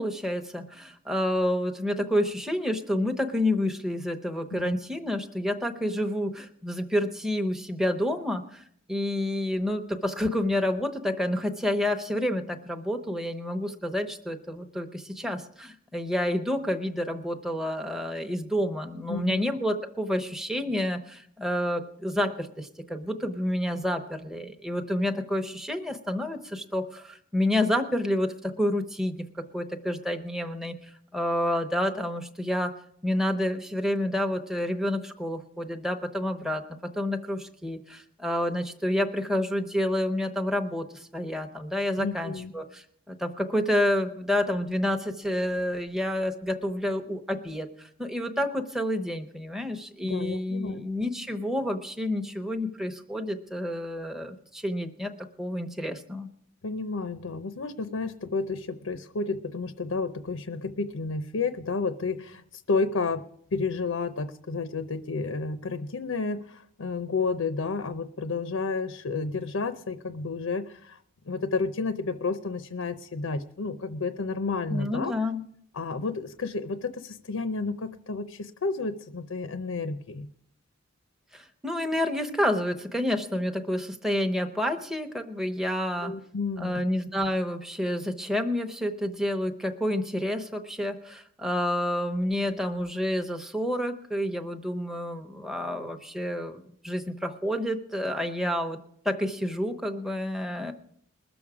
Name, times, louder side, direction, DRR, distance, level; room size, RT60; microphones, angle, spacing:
voice 1, 0.0-29.1 29.5-32.7 33.0-36.6 36.9-55.1 55.4-56.3 74.7-75.4 81.3-86.1 86.6-98.8 99.0-100.7, left 1 dB, ahead, 6 dB, 0.8 m, -29 dB
voice 2, 19.1-19.4 42.0-42.5 50.0-50.8 56.6-63.2 63.5-71.0 71.3-75.1 75.7-80.3 86.0-86.8, left 4 dB, 75° left, 10 dB, 0.6 m, -31 dB
21.0 x 7.0 x 4.9 m, 0.66 s
head